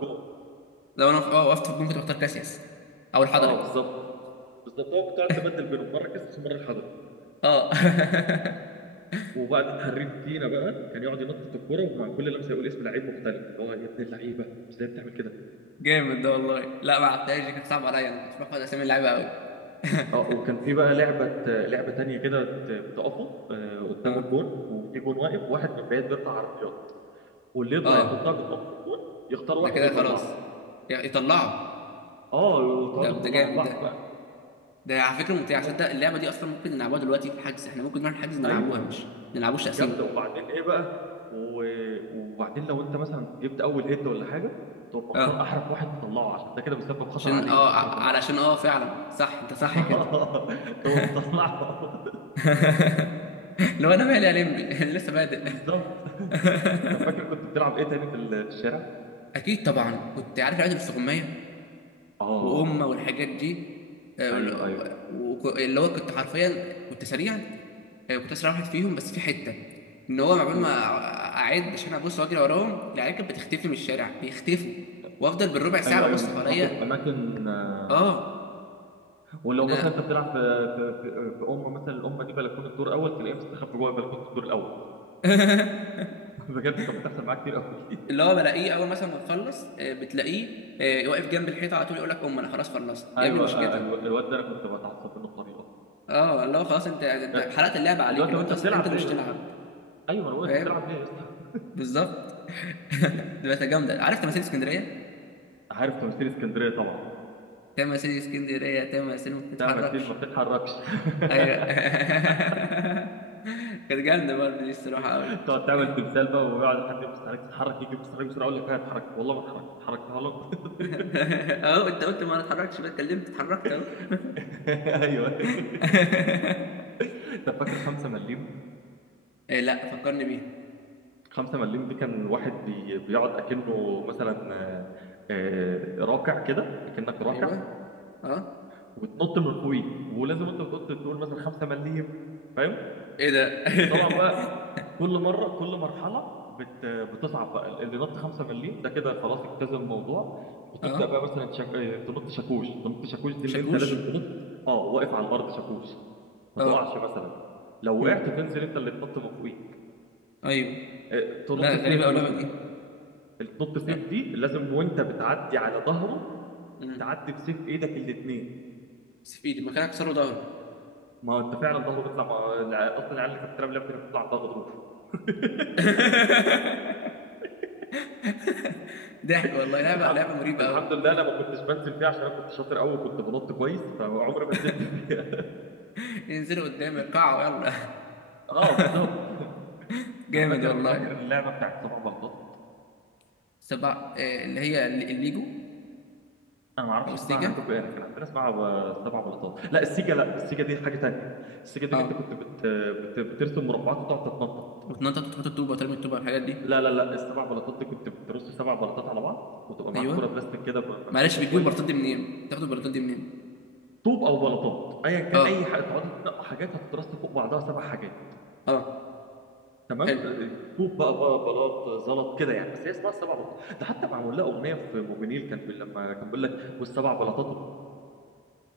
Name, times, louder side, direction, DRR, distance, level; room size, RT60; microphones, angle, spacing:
voice 1, 1.0-2.5 3.1-3.6 5.3-5.4 7.4-8.5 9.1-9.4 15.8-19.3 19.8-20.1 24.0-24.2 27.8-28.1 29.6-30.2 30.9-31.5 33.0-33.7 34.9-39.0 39.3-40.0 45.1-45.3 47.2-50.0 50.8-51.1 52.4-53.1 53.6-55.6 56.3-57.1 59.3-61.3 62.4-63.6 64.2-66.7 67.0-67.4 68.1-69.5 70.1-74.7 75.2-76.7 77.9-78.2 79.7-79.8 85.2-85.7 86.0-86.1 86.8-86.9 88.1-90.5 90.8-93.8 96.1-99.4 100.5-100.7 101.7-102.1 102.5-103.1 103.4-104.8 107.8-110.1 111.3-113.1 113.4-115.3 115.8-115.9 120.8-124.3 125.4-126.7 127.7-127.8 129.5-130.4 137.3-137.6 138.2-138.4 143.2-144.5 144.8-144.9 150.8-151.0 153.5-153.9 156.6-156.8 158.0-158.2 160.4-160.8 161.6-162.5 163.9-164.0 166.8-167.0 169.3-170.4 175.8-177.1 177.9-180.8 184.5-184.6 186.0-187.9 188.6-188.9 189.9-191.0 193.7-195.5 197.1-197.5 201.9-202.1 204.9-206.6 209.9-210.2 211.1-213.3 215.3-215.5 218.7-218.9 220.1-220.2, left 4 dB, 65° left, 10 dB, 0.7 m, -25 dB
voice 2, 3.4-3.8 4.8-6.1 6.4-6.8 9.3-11.3 11.7-14.5 14.8-15.3 20.1-26.7 27.5-28.3 28.9-29.0 29.3-30.2 32.3-33.9 38.4-38.8 39.8-40.9 41.3-44.5 44.9-47.5 48.0-48.2 49.6-51.7 55.4-56.3 57.2-58.8 62.2-62.8 64.3-64.8 70.5-70.7 75.9-78.0 79.3-84.0 84.4-84.7 86.5-88.0 93.2-95.6 97.3-97.4 98.1-99.1 100.1-101.3 105.7-107.0 109.6-111.7 114.9-117.9 118.1-120.3 120.8-120.9 123.6-124.1 124.7-125.5 127.0-128.5 131.3-134.8 135.3-136.7 136.9-137.5 139.0-142.1 142.6-142.8 143.9-144.3 145.0-146.2 146.8-150.2 151.0-154.2 154.7-155.9 156.7-157.3 157.8-159.5 161.1-162.4 163.4-166.2 167.0-168.4 171.2-174.6 175.4-175.7 179.7-180.1 180.6-185.4 187.0-187.1 188.5-189.1 189.4-189.5 190.6-192.3 196.8-201.2 201.7-202.1 202.6-204.5 206.6-207.9 208.3-209.4 209.8-211.0 211.5-211.7 214.0-214.7 215.0-216.7 216.9-217.0 217.3-218.1 219.9-220.5 220.8-227.5, right 3 dB, 75° right, 8 dB, 0.9 m, -28 dB
13.0 x 9.5 x 8.9 m, 2.3 s
head